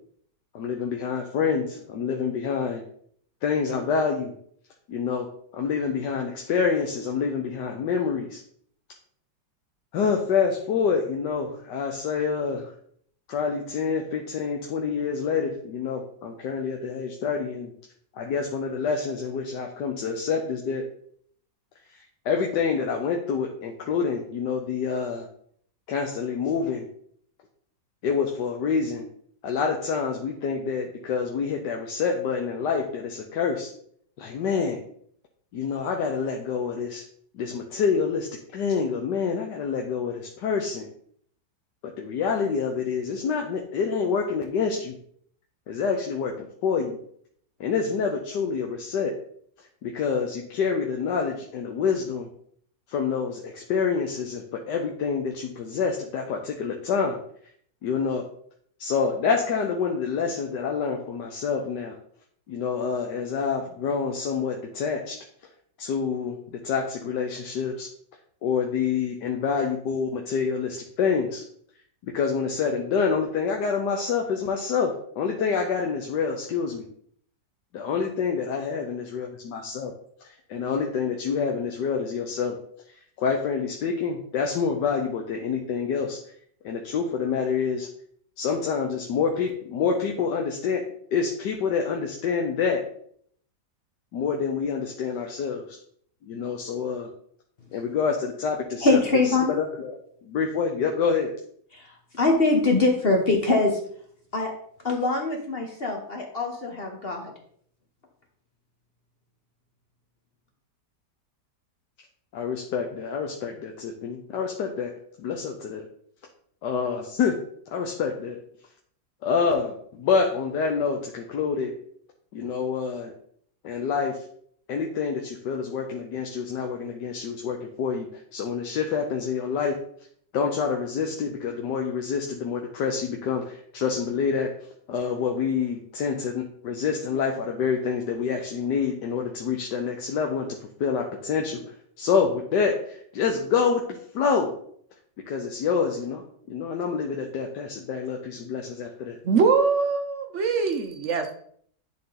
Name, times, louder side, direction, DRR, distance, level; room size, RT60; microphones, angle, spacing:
voice 1, 0.5-2.8 3.4-4.3 4.9-5.3 5.5-8.4 9.9-12.7 13.3-17.7 18.1-20.8 21.9-25.3 25.9-26.9 28.0-29.0 29.4-33.7 34.2-34.8 35.5-37.0 37.3-38.3 38.5-40.9 41.8-44.9 45.7-47.0 47.6-49.1 49.8-52.3 52.9-57.2 57.8-58.2 58.8-62.0 62.5-65.1 65.8-67.9 68.4-71.4 72.0-74.9 75.2-76.9 77.7-79.9 80.2-82.6 83.2-86.2 86.6-87.9 88.4-90.8 91.1-92.8 94.1-95.8 96.3-97.1 97.7-100.0 100.2-101.3 112.3-114.9 115.2-115.8 116.6-117.3 117.7-118.4 119.2-121.7 122.3-123.1 123.6-124.3 124.7-129.8 130.3-134.5 134.9-140.5 140.8-143.8 144.1-144.5 145.3-149.2, left 6 dB, 80° left, 2 dB, 1.4 m, -27 dB
voice 2, 98.8-99.5 101.7-101.8 102.1-103.8 104.3-104.5 104.8-107.3, left 3 dB, 40° left, 2 dB, 1.0 m, -23 dB
voice 3, 149.2-151.3, right 5 dB, 65° right, 6 dB, 0.7 m, -22 dB
11.0 x 3.8 x 3.8 m, 0.63 s
omnidirectional pair, 1.9 m